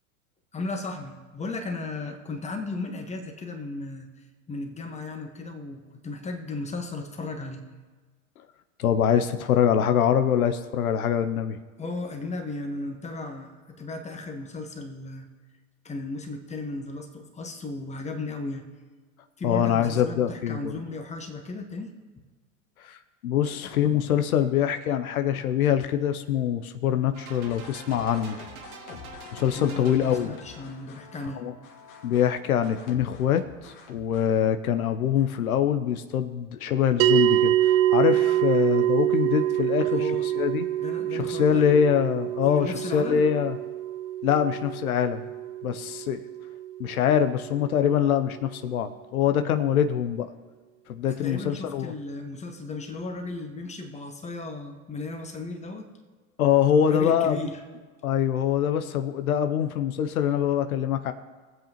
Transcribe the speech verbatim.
عامله يا صاحبي، بقول لك انا كنت عندي يومين اجازه كده من من الجامعه يعني وكده، وكنت محتاج مسلسل اتفرج عليه. طب عايز تتفرج على حاجة عربي ولا عايز تتفرج على حاجة أجنبي؟ هو اجنبي يعني. انا متابع تابعت اخر مسلسل، كان الموسم الثاني من ذا لاست اوف اس وعجبني قوي يعني. في اه، أنا برضك عايز مسلسلات أبدأ بتحكي فيه عن برضه. زومبي او حاجه شبه كده تاني. بص، في مسلسل بيحكي عن حاجة شبيهة لكده اسمه سوبر ناتشورال، لو تسمع عنه. مسلسل طويل لا ما قوي. سمعتش عنه، ده بيحكي عن ايه؟ هو بيحكي عن اتنين اخوات، وكان أبوهم في الأول بيصطاد شبه الزومبي كده. عارف ذا ووكينج ديد في الآخر اه، الشخصية دي؟ ده انا ده انا الشخصية اتفرجت اللي هي عليه. اللي اه من نفس الشخصية اللي العالم. هي لا، مش نفس العالم بس. مش عارف، بس هما تقريبا لا مش نفس بعض. هو ده كان والدهم بقى في بداية بس تقريبا المسلسل شفت هو. المسلسل ده، مش اللي هو الراجل اللي بيمشي بعصايه مليانه مسامير دوت؟ اه، هو ده الراجل بقى أبو... الكبير. ايوه، هو ده، بس أبو... ده ابوهم في المسلسل اللي انا بقى بكلمك عنه.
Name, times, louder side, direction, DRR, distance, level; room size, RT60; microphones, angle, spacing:
voice 1, 0.5-4.1 4.5-7.6 11.8-15.3 15.8-18.7 19.4-21.9 29.5-31.5 39.9-40.3 40.8-41.8 42.4-43.2 51.1-55.8 56.9-57.6, left 3 dB, 15° left, 4 dB, 1.3 m, -35 dB
voice 2, 8.8-11.6 19.4-20.7 22.8-28.4 29.3-30.3 31.4-31.5 32.0-40.7 41.1-43.5 44.2-45.2 45.6-46.2 46.8-50.3 50.9-51.9 56.4-57.5 58.0-61.1, left 9 dB, 85° left, 8 dB, 0.7 m, -24 dB
sound 1, 27.1-30.6, right 6 dB, 80° right, 1.6 m, -46 dB
sound 2, 27.4-34.3, left 5 dB, 60° left, 1.6 m, -46 dB
sound 3, 37.0-47.5, right 12 dB, 35° right, 0.4 m, -26 dB
19.5 x 7.6 x 3.0 m, 1.4 s
hypercardioid pair, 95°, 43 cm